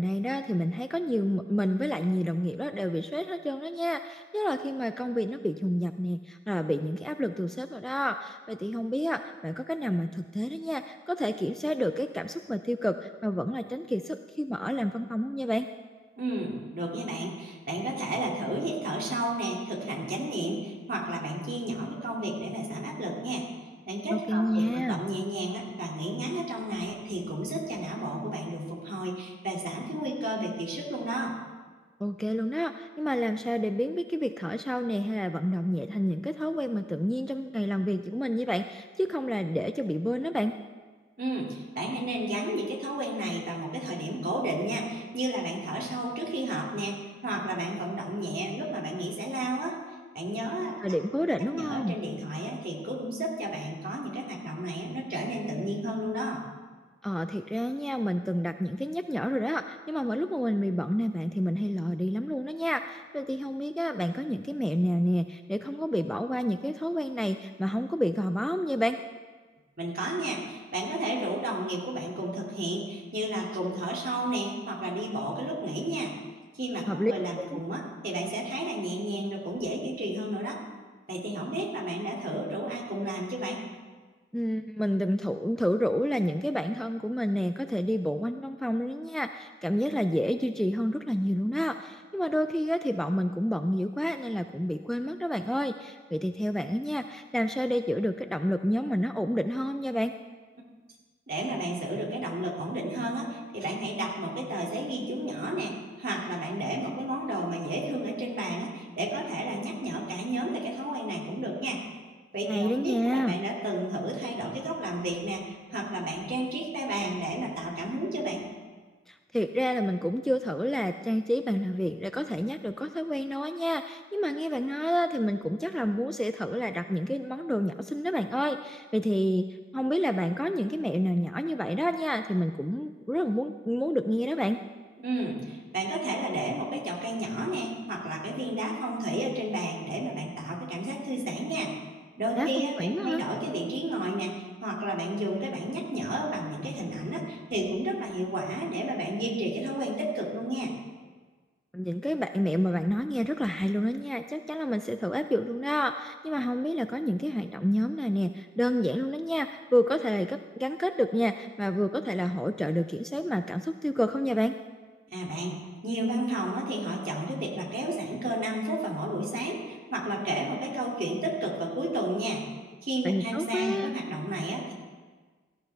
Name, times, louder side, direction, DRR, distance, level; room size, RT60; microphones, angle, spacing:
voice 1, 0.0-15.7 24.1-25.0 32.0-40.5 50.8-52.0 57.0-69.0 76.9-77.6 84.3-100.1 112.5-113.4 119.1-129.5 129.7-134.6 142.4-143.2 151.7-164.5 173.0-173.9, equal, ahead, 7 dB, 0.3 m, -29 dB
voice 2, 16.2-23.5 23.9-31.3 41.2-49.8 50.1-50.8 51.5-56.4 69.8-76.1 76.5-80.6 81.1-83.6 101.3-111.8 112.3-118.4 135.0-141.7 142.2-150.7 165.1-172.4 172.8-174.7, right 1 dB, 55° right, -2 dB, 2.5 m, -32 dB
17.5 x 13.5 x 3.4 m, 1.4 s
head